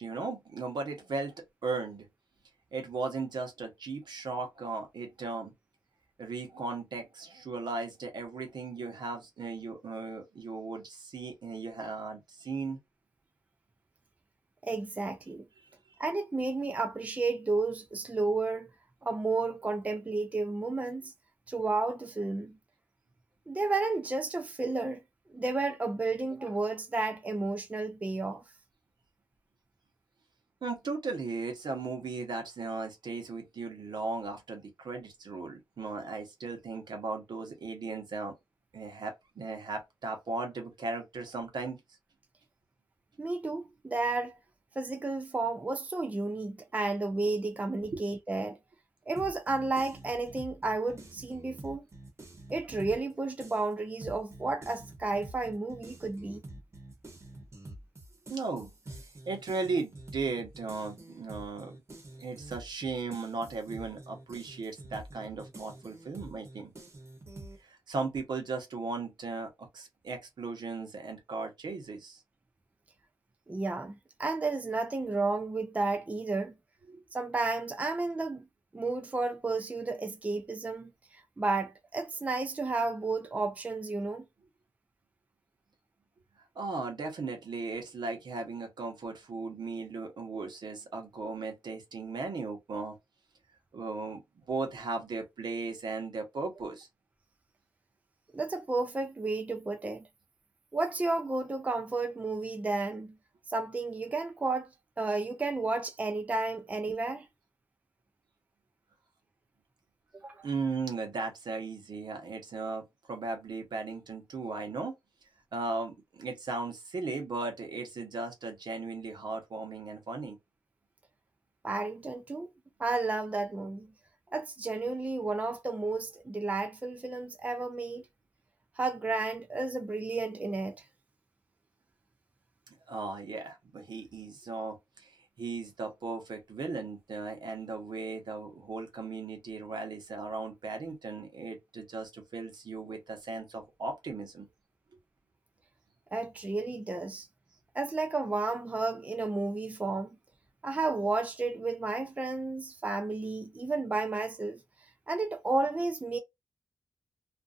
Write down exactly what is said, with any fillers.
you know, no, but it felt earned. It wasn't just a cheap shock, uh, it um, recontextualized everything you have uh, you uh, you would see uh, you had seen. Exactly. And it made me appreciate those slower or more contemplative moments throughout the film. They weren't just a filler, they were a building towards that emotional payoff. Mm, totally, it's a movie that uh, stays with you long after the credits roll. Uh, I still think about those aliens, uh, uh, hap- uh, heptapod characters sometimes. Me too. Their physical form was so unique, and the way they communicated, it was unlike anything I would seen before. It really pushed the boundaries of what a sci-fi movie could be. No, it really did. Uh, uh, it's a shame not everyone appreciates that kind of thoughtful filmmaking. Some people just want uh, ex- explosions and car chases. Yeah, and there is nothing wrong with that either. Sometimes I'm in the mood for pursue the escapism, but it's nice to have both options, you know. Oh, definitely. It's like having a comfort food meal versus a gourmet tasting menu. Uh, uh, both have their place and their purpose. That's a perfect way to put it. What's your go-to comfort movie then? Something you can watch, uh, you can watch anytime, anywhere. Mm, that's uh, easy. Uh, It's uh, probably Paddington two, I know. Um, it sounds silly, but it's just uh, genuinely heartwarming and funny. Paddington two. I love that movie. It's genuinely one of the most delightful films ever made. Hugh Grant is brilliant in it. Uh, yeah, but he is uh, he's the perfect villain, uh, and the way the whole community rallies around Paddington, it just fills you with a sense of optimism. It really does. It's like a warm hug in a movie form. I have watched it with my friends, family, even by myself, and it always makes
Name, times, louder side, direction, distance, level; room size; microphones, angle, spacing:
voice 1, 0.0-1.3 1.6-2.1 2.7-5.5 6.2-12.8 15.6-15.7 30.6-38.3 38.7-41.8 47.9-48.0 58.3-58.7 59.3-61.8 62.2-66.7 67.6-72.2 76.9-77.0 86.5-93.0 93.7-94.2 94.5-96.9 110.4-114.9 115.5-120.4 132.7-144.5, right 3 dB, 70° right, 0.9 m, -37 dB
voice 2, 14.6-15.4 16.0-18.7 19.0-21.1 21.5-22.5 23.5-25.0 25.3-28.4 43.2-44.4 44.8-48.6 49.1-51.8 52.5-56.4 73.5-73.9 74.2-76.5 77.1-78.5 78.7-84.2 98.3-100.1 100.7-103.1 103.5-104.7 105.0-107.3 110.1-110.5 121.6-122.5 122.8-123.9 124.3-128.0 128.8-130.8 146.1-147.3 147.7-150.2 150.6-154.6 155.1-156.2, right 3 dB, 20° right, 0.3 m, -32 dB
sound 1, 49.2-53.1 53.4-67.6, right 2 dB, 35° right, 0.9 m, -48 dB
2.5 x 2.3 x 2.4 m
wide cardioid pair, 120°, 8 cm